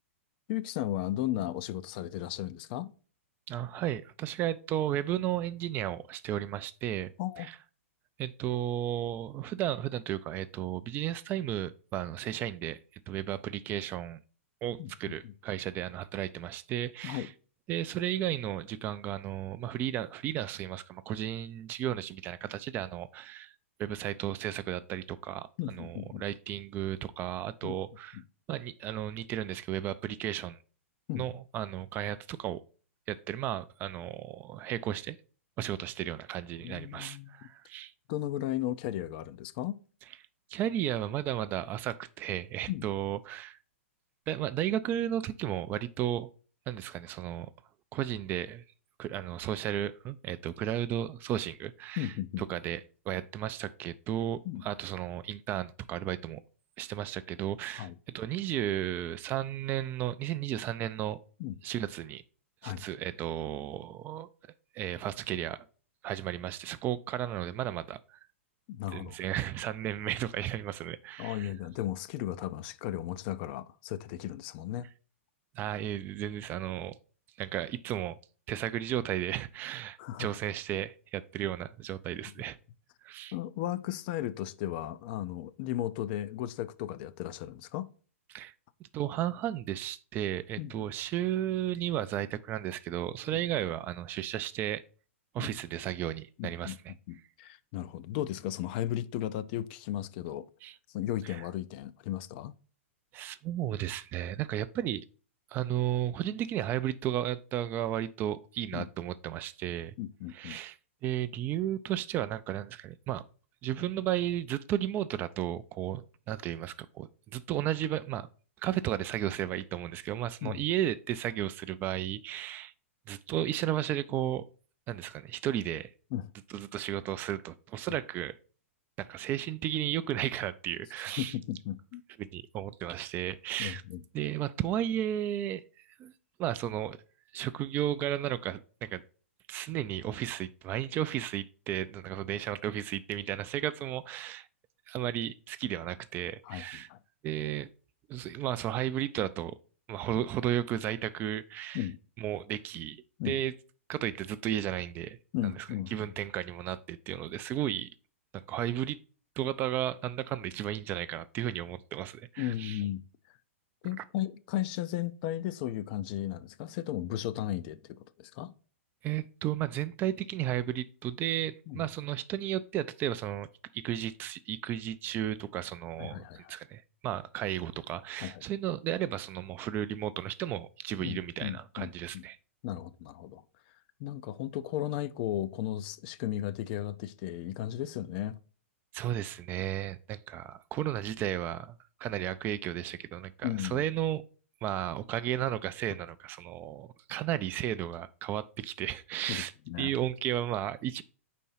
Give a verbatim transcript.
ゆうきさんはどんなお仕事されていらっしゃるんですか？あ、はい。私が、えっと、ウェブのエンジニアをしておりまして、あ、えっと、普段、普段というか、えっと、ビジネスタイムは、あの、正社員で、えっと、ウェブアプリケーションをうん作る会社で、あの、働いてまして、うん、はい。で、それ以外の時間が、あの、まあ、フリーラン、フリーランスといいますか、まあ、個人事業主みたいな形で、あの、ウェブサイト制作だったりとか、うんうあの、んライティングとか、あうんと、まあ、に、あの、似てるんですけど、ウェブアプリケーションうんうんの、あの、開発とかをやってる、まあ、あの、並行してお仕事してるような感じになります。どのぐらいのキャリアがあるんですか？キャリアはまだまだ浅くて、えっうんと、だ、まあ、大学の時も割と、なんですかね、その、個人で、くあの、ソーシャル、んえっと、クラウドソーシングうんうんとかではやってましたけど、うんうん、あとその、インターンとかアルバイトもしてましたけど、はい。えっと、にじゅうさんねんの、にせんにじゅうさんねんのうん、しがつに、はい。卒、えっと、えーファーストキャリア始まりまして、そこからなので、まだまだなるほど。全然さんねんめとかになりますね。あ、いやいや、でもスキルが多分しっかりお持ちだから、そうやってできるんですもんね。ああ、いえ、全然です。あの、なんか、いつも手探り状態で挑戦してやってるような状態ですね。ワークスタイルとしては、あの、リモートでご自宅とかでやってらっしゃるんですか？えっと、半々でして、えうんっと、週には在宅なんですけど、それ以外は、あの、出社してオフィスで作業になりうんうんますね。うんうん、なるほど。どうですかそのハイブリッド型ってよく聞きますけど、その良い点悪い点ありますか？そうですね。なんかやっぱり、あの、個人的にはハイブリッド型が割といいなと思ってまして、うんうんうんで、理由としてはなんかなんですかね。まあ、自分の場合ずっとリモートだと、こう、なんと言いますか、こう、ずっと同じ場、まあ、カフェとかで作業すればいいと思うんですけど、まあ、そのうん家で作業する場合、ずっと一緒の場所でこう、なんですかね、一人でうんずっとずっと仕事をすると、おそらく、なんか精神的に良くないかなっていうふうに思ってまして、うんで、まあ、とはいえ、まあ、その、職業柄なのか、なんか、常にオフィス行って、毎日オフィス行って、なんかその電車乗ってオフィス行ってみたいな生活もあまり好きではなくて、はいはい。で、そまあ、そのハイブリッドだと、まあ、ほど、程よく在宅うん、もでき、うん、で、かといってずっと家じゃないんで、うん、なんですかね、気うん。分転換にもなってっていうので、すごい、なんかハイブリッド型がなんだかんだ一番いいんじゃないかなっていうふうに思ってますね。うんで、会会社全体でそういう感じなんですか？それとも部署単位でっていうことですか？えーっと、まあ、全体的にハイブリッドで、まあ、うん。その人によっては、例えばその育育児つ、育児中とか、その、はいはいはいはい。なんですかね、まあ、介護とか、はいはい。そういうのであれば、そのもうフルリモートの人も一部うん、いるみたうん、いな感うん。うんじですね。なるほど、なるほど。なんか本当コロナ以降、この仕組みが出来上がってきていい感じですよね。そうですね。なんか、コロナ自体はかなり悪影響でしたけど、なんか、そうん。れの、まあ、おかげなのか、せいなのか、その、かなり制度が変わってきて そうですっていうね。恩恵は、まあ、一、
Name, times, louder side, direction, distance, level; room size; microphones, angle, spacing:
voice 1, 0.5-2.9 7.2-7.5 14.8-15.3 17.0-17.3 25.6-26.2 27.6-27.8 28.1-28.2 31.1-31.3 36.6-37.3 38.1-39.8 42.7-42.9 52.0-52.4 54.4-54.6 57.8-57.9 61.4-61.6 62.6-62.8 68.7-69.2 71.2-74.9 80.0-80.3 83.3-87.9 90.6-90.7 95.4-95.6 96.4-96.8 97.1-100.5 100.9-102.5 108.7-108.9 110.0-110.6 120.4-120.6 126.1-126.3 131.2-132.0 133.6-134.0 146.4-147.0 151.7-152.0 153.2-153.4 155.3-156.1 162.4-163.1 163.8-168.5 171.7-171.8 176.0-176.5 178.2-178.4 181.0-182.2 182.6-183.4 184.0-188.4 193.4-193.8 199.3-199.9, left 13 dB, 45° left, 0.4 m, -35 dB
voice 2, 3.5-7.1 7.4-7.6 8.2-12.8 13.1-14.2 14.6-17.3 17.7-23.5 23.8-28.2 28.5-30.6 31.2-32.6 33.1-35.2 35.6-37.9 40.5-43.6 44.3-46.3 46.7-47.5 47.9-48.6 49.0-56.4 56.8-57.9 58.1-61.2 61.6-62.2 62.6-64.3 64.7-65.7 66.0-68.2 68.9-71.5 75.5-76.9 77.4-78.2 78.5-82.6 83.0-83.3 88.3-88.5 88.9-94.8 95.3-96.9 100.6-100.8 101.2-101.4 103.1-105.0 105.5-109.9 110.3-110.8 111.0-113.2 113.6-118.3 118.6-122.7 123.1-124.5 124.9-125.9 126.5-128.4 129.0-131.3 132.2-133.8 134.1-136.1 136.4-137.0 137.3-139.0 139.5-144.5 144.9-146.9 147.2-147.7 148.1-149.6 149.9-151.9 152.2-153.5 153.9-155.2 155.6-157.9 158.3-159.0 159.4-162.8 169.0-173.5 173.7-182.4 188.9-194.2 194.6-199.5 199.8-201.0, right 12 dB, 25° right, 0.3 m, -34 dB
4.6 x 4.2 x 5.5 m
hypercardioid pair, 125°, 7 cm